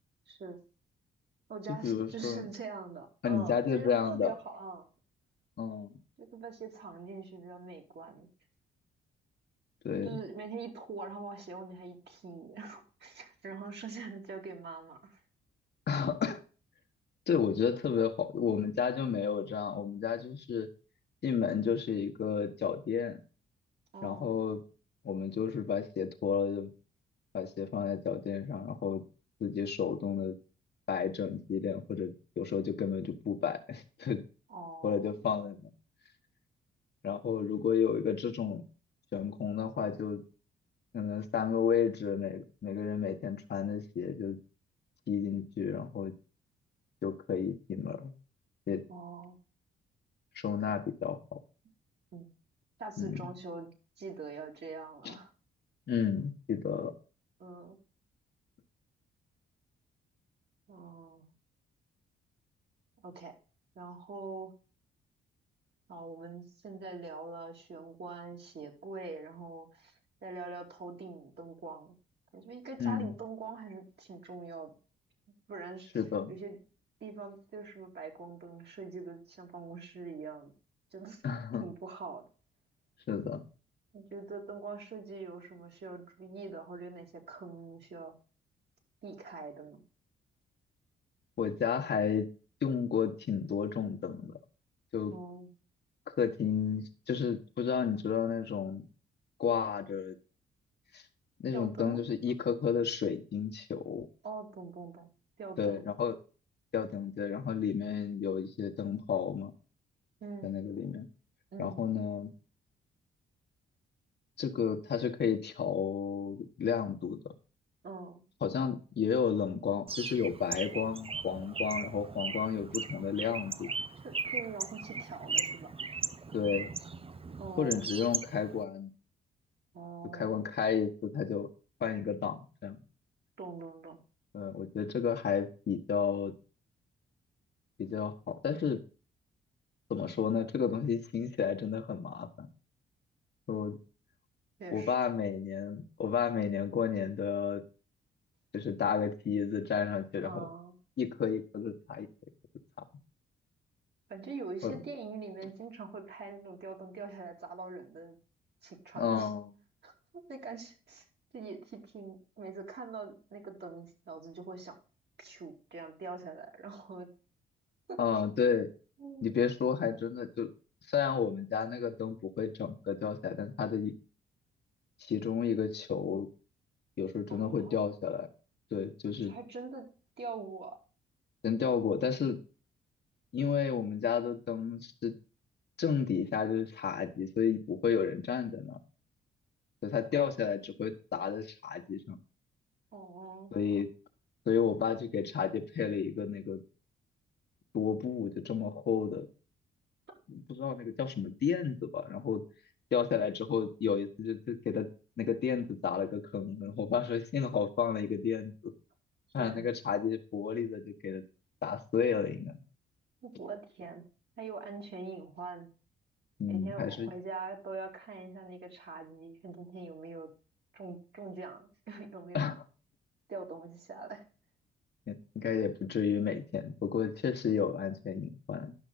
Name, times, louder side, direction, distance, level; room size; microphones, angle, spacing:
voice 1, 0.3-0.6 1.5-4.9 6.2-8.3 9.9-15.2 23.9-24.3 34.5-35.1 48.9-49.4 52.1-52.3 52.8-53.7 54.0-55.3 57.4-57.8 60.7-61.3 63.0-63.3 63.7-64.5 65.9-69.9 70.2-72.0 72.3-74.7 75.5-75.9 76.3-76.6 77.0-80.5 80.9-81.2 81.6-82.2 83.9-88.1 89.0-89.8 95.1-95.5 101.5-102.0 104.2-105.1 105.4-105.9 110.2-110.5 111.5-111.8 117.8-118.3 124.0-125.7 127.4-127.9 129.7-130.3 133.4-134.0 144.6-145.0 150.2-150.8 154.1-158.2 158.6-159.3 159.8-159.9 160.3-161.0 161.3-164.8 165.2-167.1 167.9-168.0 169.0-169.3 177.3-177.8 179.3-179.9 180.2-180.8 192.9-193.6 200.1-200.2 209.4-209.7 213.2-214.1 214.4-215.7 216.5-220.3 220.7-222.5 223.3-224.2, right 4 dB, 55° right, 2.6 m, -44 dB
voice 2, 1.7-2.5 3.2-4.3 5.6-5.9 9.8-10.2 15.9-16.4 17.3-20.7 21.2-23.2 24.0-24.6 25.0-26.7 27.3-29.0 29.4-30.4 30.9-34.2 34.8-35.7 37.0-38.6 39.1-40.2 40.9-44.4 45.1-46.1 47.0-48.1 48.7-48.8 50.3-51.4 53.0-53.2 55.0-55.2 55.9-56.9 72.8-73.1 75.9-76.3 81.2-81.7 83.1-83.4 91.4-92.3 92.6-94.4 94.9-95.1 96.1-98.9 99.4-100.2 100.9-101.0 101.4-104.1 105.6-106.2 106.7-109.5 110.4-111.1 111.6-112.3 114.4-117.3 118.4-123.7 126.3-126.7 127.6-128.9 130.1-131.5 131.8-132.8 134.3-136.3 137.8-138.8 139.9-142.5 143.5-143.8 144.7-147.6 148.5-150.5 151.0-152.1 154.6-154.8 159.0-159.5 168.0-168.7 169.2-170.5 170.9-173.9 175.0-176.3 177.0-178.3 178.7-179.3 181.4-182.4 183.3-185.1 185.8-188.8 189.8-192.2 193.5-193.9 194.5-196.6 197.7-199.3 200.3-202.4 202.9-204.9 205.2-208.7 209.3-211.2 211.6-212.6 216.4-217.1 222.3-222.5 225.1-228.7, left 7 dB, 55° left, 1.3 m, -32 dB
Bird, 119.9-128.6, right 4 dB, 25° right, 0.6 m, -38 dB
11.0 x 6.1 x 3.9 m
supercardioid pair, 50°, 21 cm